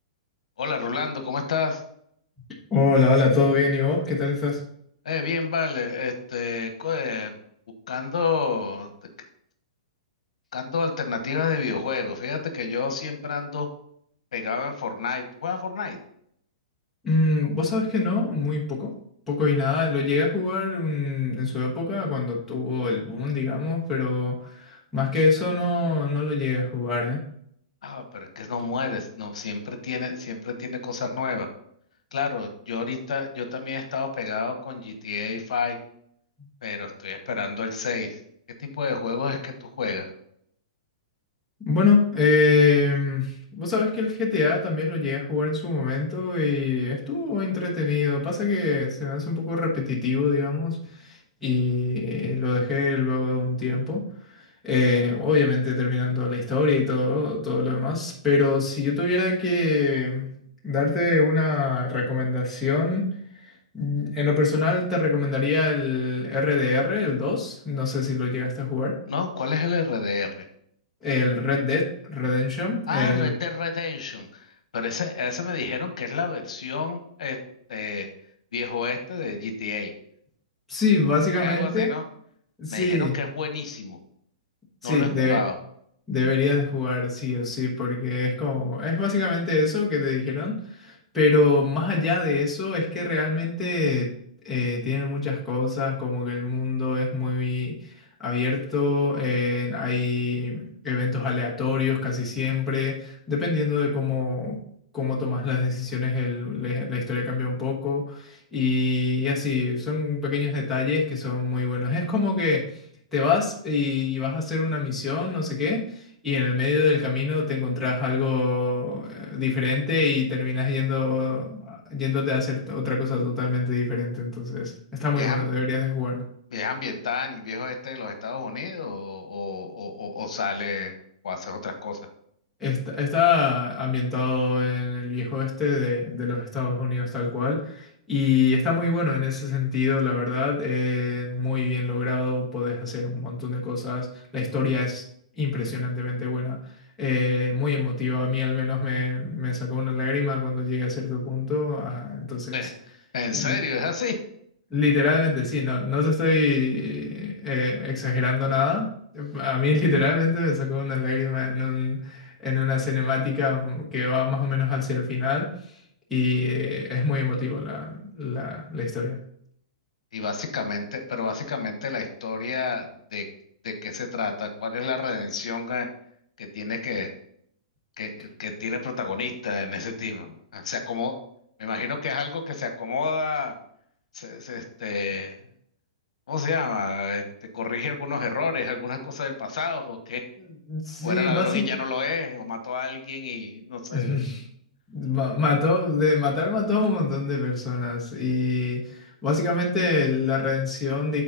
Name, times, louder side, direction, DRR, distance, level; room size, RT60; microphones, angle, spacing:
voice 1, 0.6-1.8 5.0-7.4 7.9-8.9 10.5-13.7 14.3-16.0 27.8-31.5 32.1-35.8 36.6-38.2 38.6-40.1 69.1-70.5 72.9-74.5 74.7-77.4 77.7-78.1 78.5-79.9 81.4-82.0 82.7-84.0 84.8-85.6 125.2-125.4 126.5-131.0 131.2-132.0 152.5-152.7 153.1-154.1 170.1-173.2 173.6-175.9 176.4-177.1 178.0-181.2 181.6-183.5 184.1-185.5 186.3-187.2 187.5-190.2 191.0-194.4, left 5 dB, 70° left, 6 dB, 1.1 m, -29 dB
voice 2, 2.7-4.6 17.0-18.9 19.3-27.2 36.4-36.5 41.6-54.0 54.3-60.3 60.6-63.0 63.4-69.0 71.0-73.3 80.7-81.9 82.6-83.2 84.8-85.4 86.1-94.1 94.4-97.9 98.2-104.6 104.9-112.8 113.1-126.2 132.6-145.0 145.4-146.7 147.0-152.7 153.3-153.6 154.7-158.9 159.1-165.5 166.1-169.2 190.4-191.7 193.9-194.4 194.9-201.2, left 4 dB, ahead, -8 dB, 1.1 m, -25 dB
8.5 x 4.1 x 4.0 m, 0.69 s
hypercardioid pair, 180°, 4 cm